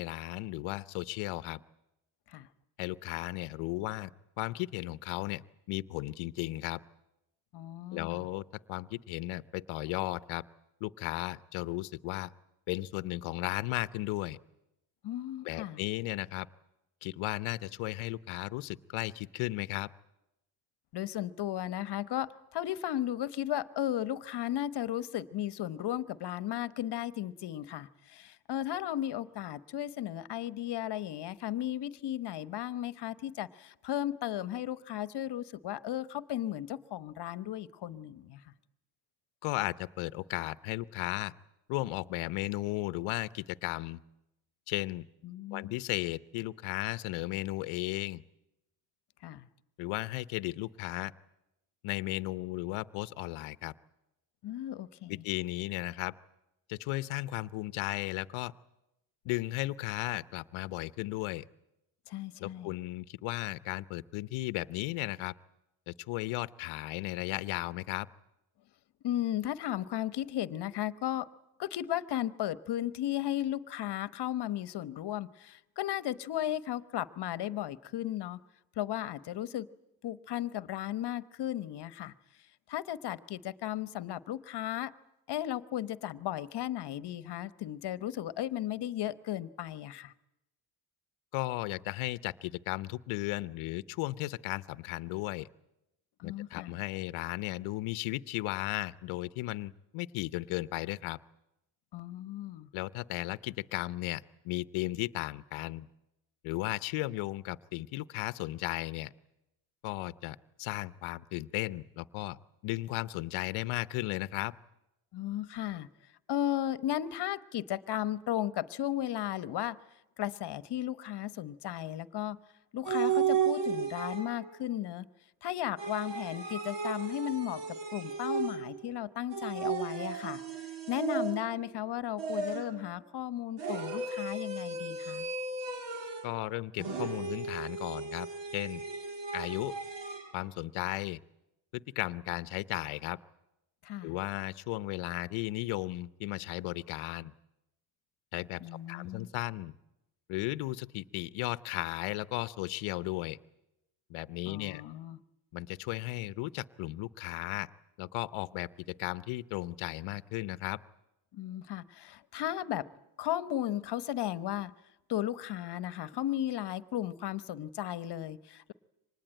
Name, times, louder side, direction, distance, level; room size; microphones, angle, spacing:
voice 1, 0.0-1.6 2.8-4.1 4.4-6.8 7.9-10.4 10.8-12.3 12.7-14.4 15.4-16.5 17.0-19.9 39.4-41.3 41.7-44.0 44.7-45.0 45.5-48.2 49.8-51.1 51.8-53.7 55.1-56.1 56.7-58.5 59.2-61.4 62.4-65.3 65.9-68.1 91.3-95.5 96.2-101.2 102.7-105.9 106.4-109.1 109.8-112.4 112.6-114.5 136.2-138.3 138.5-138.8 139.3-139.7 140.3-141.2 141.7-143.2 144.0-147.3 148.3-148.6 148.9-149.7 150.3-153.4 154.1-154.8 155.5-157.7 158.0-160.8, left 19 dB, 70° left, 0.9 m, -35 dB
voice 2, 7.5-8.3 15.0-15.8 20.9-38.4 45.2-45.7 49.2-49.5 54.4-55.2 62.1-62.7 69.0-71.3 71.6-78.4 78.8-79.7 80.0-82.1 82.7-84.9 85.3-90.1 96.2-96.8 101.9-102.7 115.1-115.9 116.3-119.8 120.2-122.4 122.7-125.1 125.4-127.6 127.9-130.4 130.9-135.3 143.8-144.2 148.6-149.3 154.4-155.2 161.3-162.9 163.2-164.7 165.1-168.7, left 12 dB, 50° left, 1.1 m, -35 dB
sound 1, 122.9-124.6 125.8-128.9 129.3-131.7 132.2-132.9 133.6-136.4 136.8-140.3, right 5 dB, 55° right, 3.3 m, -34 dB
25.0 x 20.0 x 9.0 m
supercardioid pair, 90°, 50 cm